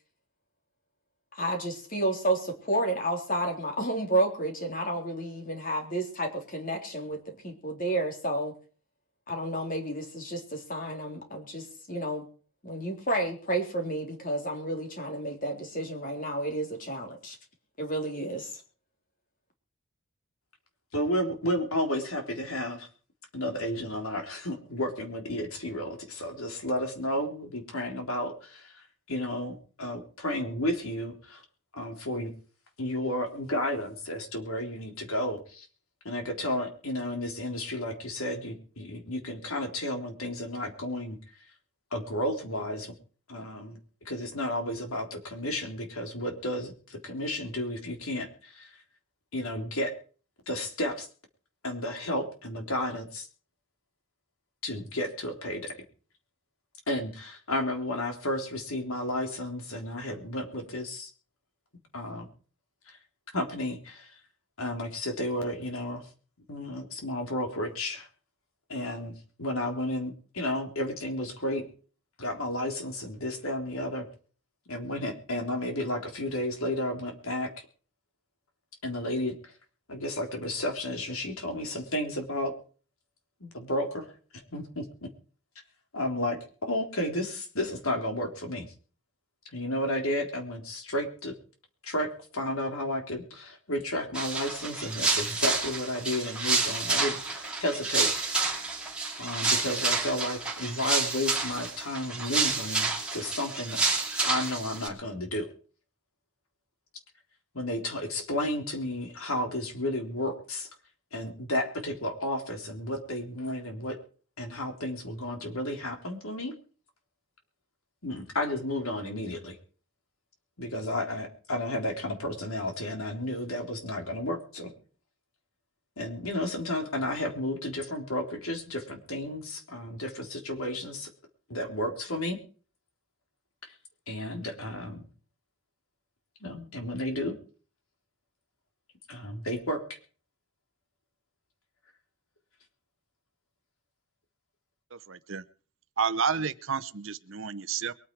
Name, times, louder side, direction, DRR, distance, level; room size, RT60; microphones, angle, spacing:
voice 1, 1.3-8.6 9.3-12.3 12.6-17.4 17.8-18.6, right 1 dB, 40° left, 3 dB, 3.6 m, -31 dB
voice 2, 20.9-22.9 23.3-31.4 31.7-32.3 32.8-35.7 36.0-41.2 41.9-42.9 43.3-43.8 44.1-48.8 49.3-49.9 50.5-51.1 51.6-53.3 54.6-55.7 56.9-61.1 61.9-62.3 62.9-63.0 63.3-64.1 64.6-66.0 66.5-68.1 68.7-71.7 72.2-74.1 74.7-77.7 78.8-79.4 79.9-82.5 83.4-84.1 84.5-85.1 85.9-88.7 89.5-91.3 91.8-98.1 99.2-103.8 104.2-105.5 107.5-110.7 111.1-114.0 114.4-116.5 118.0-119.6 120.6-124.7 126.0-131.1 131.5-132.4 134.1-135.1 136.4-137.4 139.1-140.0, left 1 dB, 75° left, 4 dB, 3.6 m, -32 dB
sound 1, 94.1-104.9, right 3 dB, 5° right, 2.9 m, -29 dB
voice 3, 144.9-145.4 146.0-147.9, right 6 dB, 65° right, 14 dB, 0.8 m, -30 dB
23.0 x 9.4 x 4.7 m, 0.40 s
head